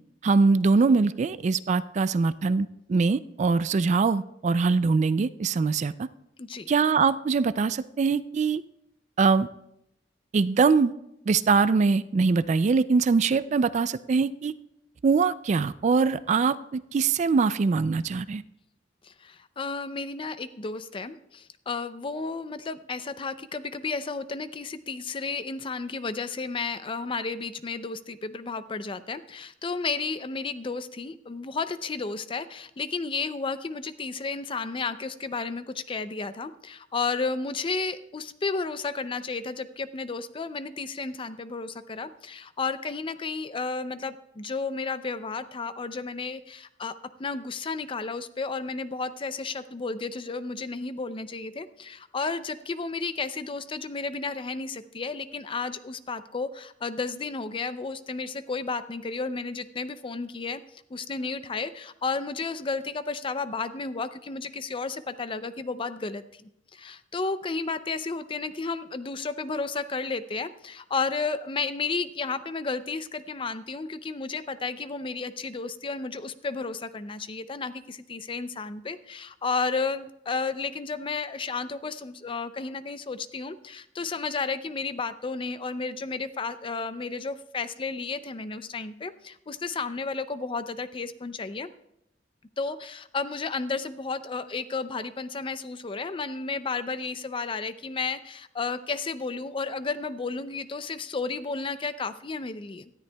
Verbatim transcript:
हम दोनों मिलके इस बात का समर्थन में और सुझाव और हल ढूँढेंगे इस समस्या का। जी। क्या आप मुझे बता सकते हैं कि अ, एकदम विस्तार में नहीं बताइए लेकिन संक्षेप में बता सकते हैं कि हुआ क्या और आप किससे माफ़ी माँगना चाह रहे हैं? अ, मेरी ना एक दोस्त है। अ, वो मतलब ऐसा था कि कभी-कभी ऐसा होता है ना, किसी तीसरे इंसान की वजह से मैं अ, हमारे बीच में दोस्ती पे प्रभाव पड़ जाता है। तो मेरी मेरी एक दोस्त थी, बहुत अच्छी दोस्त है, लेकिन ये हुआ कि मुझे तीसरे इंसान ने आके उसके बारे में कुछ कह दिया था और मुझे उस पे भरोसा करना चाहिए था जबकि अपने दोस्त पे, और मैंने तीसरे इंसान पे भरोसा करा। और कहीं न कहीं अ, मतलब जो मेरा व्यवहार था और जो मैंने अ, अपना गुस्सा निकाला उस पे, और मैंने बहुत से ऐसे शब्द बोल दिए जो जो मुझे नहीं बोलने चाहिए थे। और जबकि वो मेरी एक ऐसी दोस्त है जो मेरे बिना रह नहीं सकती है, लेकिन आज उस बात को अ, दस दिन हो गया है, वो उसने मेरे से कोई बात नहीं करी, और मैंने जितने भी फ़ोन किए उसने नहीं उठाए। और मुझे उस गलती का पछतावा बाद में हुआ, क्योंकि मुझे किसी और से पता लगा कि वो बात गलत थी। तो कई बातें ऐसी होती है ना कि हम दूसरों पे भरोसा कर लेते हैं, और मैं मेरी यहाँ पे मैं गलती इस करके मानती हूँ, क्योंकि मुझे पता है कि वो मेरी अच्छी दोस्त थी और मुझे उस पे भरोसा करना चाहिए था, ना कि किसी तीसरे इंसान पे। और अ, लेकिन जब मैं शांत होकर सुन अ, कहीं न कहीं सोचती हूँ, तो समझ आ रहा है कि मेरी बातों ने और मेरे जो मेरे फा अ, मेरे जो फ़ैसले लिए थे मैंने उस टाइम पे, उसने सामने वाले को बहुत ज़्यादा ठेस पहुँचाई है। तो अब मुझे अंदर से बहुत अ, एक भारीपन-सा महसूस हो रहा है। मन में बार-बार यही सवाल आ रहा है कि मैं अ, कैसे बोलूँ, और अगर मैं बोलूँगी तो सिर्फ़ सॉरी बोलना क्या काफ़ी है मेरे लिए?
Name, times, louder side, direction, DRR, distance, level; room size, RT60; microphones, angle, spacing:
voice 1, 0.2-6.1 6.7-8.6 9.2-9.5 10.3-10.9 11.3-14.5 15.0-18.4, right 4 dB, 40° right, 15 dB, 0.3 m, -23 dB
voice 2, 19.0-46.9 47.2-91.7 92.6-102.9, left 4 dB, 30° left, 13 dB, 0.5 m, -32 dB
18.0 x 13.5 x 2.3 m, 0.81 s
head